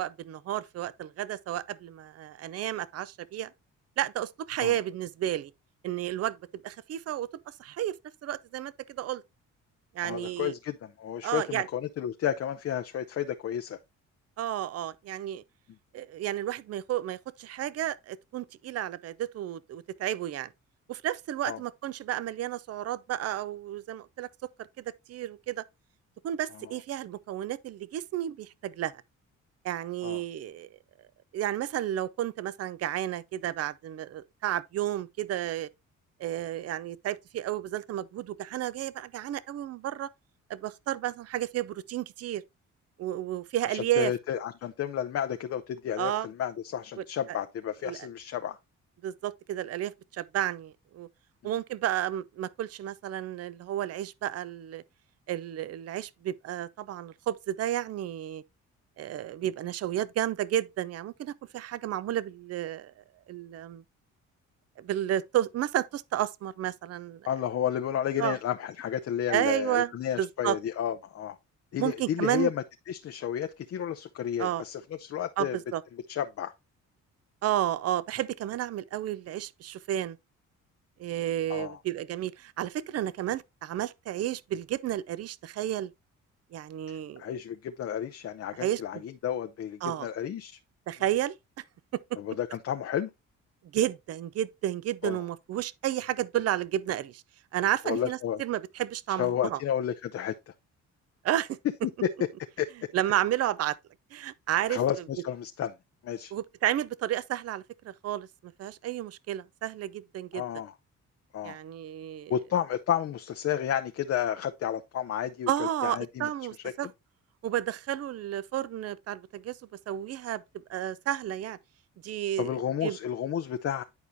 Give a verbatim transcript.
سواء بالنهار في وقت الغدا، سواء قبل ما أنام أتعشى بيها، لأ ده أسلوب حياة آه. بالنسبة لي، إن الوجبة تبقى خفيفة وتبقى صحية في نفس الوقت زي ما أنت كده قُلت، آه، ده يعني كويس جدًا، وشوية آه يعني المكونات اللي قُلتيها كمان فيها شوية فايدة كويسة. آه، آه، يعني إمم. آآ يعني الواحد ما ياخ ما ياخدش حاجة تكون تقيلة على معدته وت وتتعبه يعني، وفي نفس الوقت آه. ما تكونش بقى مليانة سعرات بقى أو زي ما قُلت لك سُكّر كده كتير وكده، تكون بس إيه، آه. فيها المكونات اللي جسمي بيحتاج لها، آه. يعني يعني مثلًا لو كنت مثلًا جعانة كده بعد م تعب يوم كده آآ يعني تعبت فيه أوي وبذلت مجهود وجعانة جاية بقى جعانة أوي من برّه، باختار مثلًا حاجة فيها بروتين كتير و وفيها عشان ت ألياف. ت عشان تملى المعدة كده وتدّي ألياف في آه، المعدة صح، عشان وال أ تشبّع، تبقى في إحساس الأل بالشبع. بالضبط كده، الألياف بتشبّعني و إمم. وممكن بقى م ما آكلش مثلًا اللي هو العيش بقى ال ال العيش بيبقى طبعًا الخبز ده يعني آآ بيبقى نشويات جامدة جدًا، يعني ممكن آكل فيها حاجة معمولة بال ال بالتو مثلًا توست أسمر مثلًا آه، اللي هو اللي بيقولوا عليه جنين آه، القمح، الحاجات اللي هي ال أيوه، الغنية شوية بالضبط. دي، آه، آه. دي ال ممكن دي اللي هي كمان ما تدّيش نشويات كتير ولا سكريات، آه، بس في نفس الوقت آه بت بالضبط. بتشبّع. آه، آه، باحب كمان أعمل أوي العيش بالشوفان. آآ آه. بيبقى جميل. على فكرة أنا كمان عملت عيش بالجبنة القريش تخيّل؟ يعني عيش بالجبنة القريش، يعني عجنتِ عيش ب العجين دوّة بالجبنة آه، القريش؟ إمم. تخيّل؟ طب وده كان طعمه حلو؟ جدًا، جدًا، جدًا وما آه. فيهوش أي حاجة تدُل على الجبنة قريش. أنا عارفة إن في والله ناس شو كتير ما بتحبش طعمها. شوّقتيني أقول لِك هاتي حتّة. لمّا أعمله هابعت لك. عارف خلاص ماشي بت أنا مستني، ماشي. وبتتعمل بطريقة سهلة على فكرة خالص، ما فيهاش أي مشكلة، سهلة جدًا، جدًا. آه، آه. يعني والطعم الطعم مستساغ يعني كده أخدتِ على الطعم عادي وكلتيه آه، عادي ما الطعم فيش مستساغ مشاكل؟ وبادخّله الفرن بتاع البوتاجاز وباسوّيها بتبقى سهلة يعني، دي طب دي الغموس الغموس بتاعها؟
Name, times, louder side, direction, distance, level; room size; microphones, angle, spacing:
voice 1, 0.0-3.5 4.0-5.5 5.8-6.4 6.6-8.0 8.2-9.2 9.9-10.5 11.2-11.7 14.4-15.4 15.9-20.5 20.9-25.6 26.2-28.9 29.6-30.7 31.3-35.7 36.2-40.1 40.5-42.4 43.0-44.1 46.0-46.3 47.0-47.1 47.8-48.0 49.0-51.1 51.4-54.8 55.3-58.4 59.0-62.9 63.3-63.8 64.8-67.3 68.2-68.4 69.3-69.9 70.2-70.6 71.8-72.5 74.4-74.6 75.4-75.8 77.4-80.2 81.0-85.9 86.5-87.4 88.6-88.8 89.8-90.1 90.9-91.4 91.9-92.0 93.7-97.2 97.5-99.6 101.2-101.6 102.9-103.8 104.1-104.8 106.3-110.4 111.4-112.3 115.5-116.9 117.4-119.6 119.9-120.4 120.7-121.6 122.0-123.0, right 12 dB, 55° right, 0.5 m, -32 dB
voice 2, 10.0-13.8 21.4-21.6 30.0-30.2 43.6-48.6 67.2-71.4 71.7-75.6 76.1-76.5 81.5-81.8 86.9-90.6 92.2-93.1 95.0-95.2 97.8-98.4 99.2-100.3 102.6-102.7 104.7-105.7 106.0-106.3 110.3-110.7 111.3-111.6 112.3-116.3 122.4-123.8, left 9 dB, 50° left, 0.6 m, -32 dB
10.5 x 4.6 x 2.6 m
cardioid pair, 90°, 30 cm